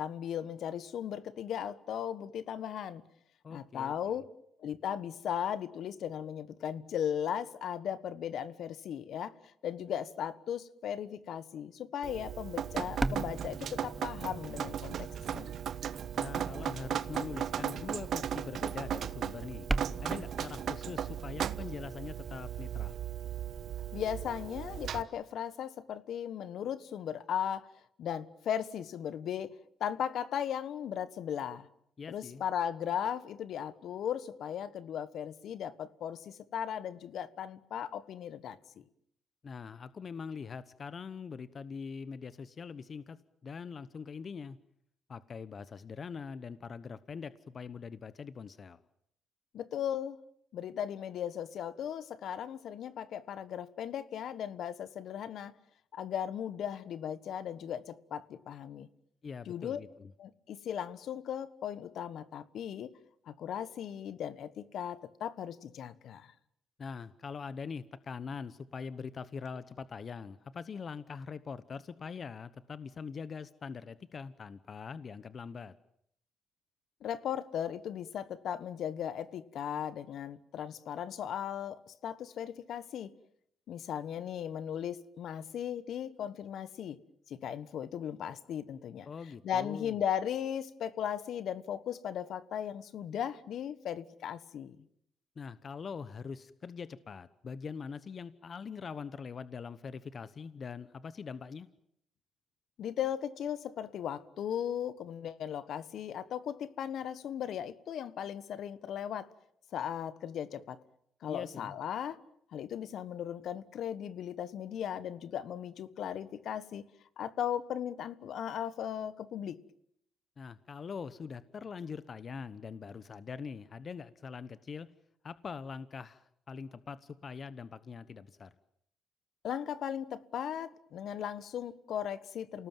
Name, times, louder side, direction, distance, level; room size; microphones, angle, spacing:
voice 1, 0.0-3.0 3.5-4.2 4.6-15.5 23.9-27.7 28.0-29.5 29.8-31.7 32.1-38.8 49.5-50.2 50.5-55.6 55.9-58.9 59.5-59.8 60.2-62.9 63.3-66.3 77.0-83.1 83.7-87.0 87.3-89.1 89.4-94.8 102.8-109.3 109.7-110.8 111.2-112.2 112.5-116.8 117.2-119.6 129.4-132.7, left 9 dB, 70° left, 1.3 m, -37 dB
voice 2, 3.4-3.9 16.2-19.7 20.0-23.0 32.0-32.4 39.4-44.6 45.1-48.8 59.2-60.1 66.8-75.7 89.0-90.0 95.4-101.7 111.3-111.7 120.4-124.9 125.2-128.5, left 5 dB, 45° left, 1.1 m, -43 dB
Drip, 12.0-25.0, right 9 dB, 65° right, 1.2 m, -37 dB
sound 1, 12.7-22.9, right 2 dB, 15° right, 1.0 m, -41 dB
28.0 x 18.5 x 9.3 m
cardioid pair, 90°, 0 cm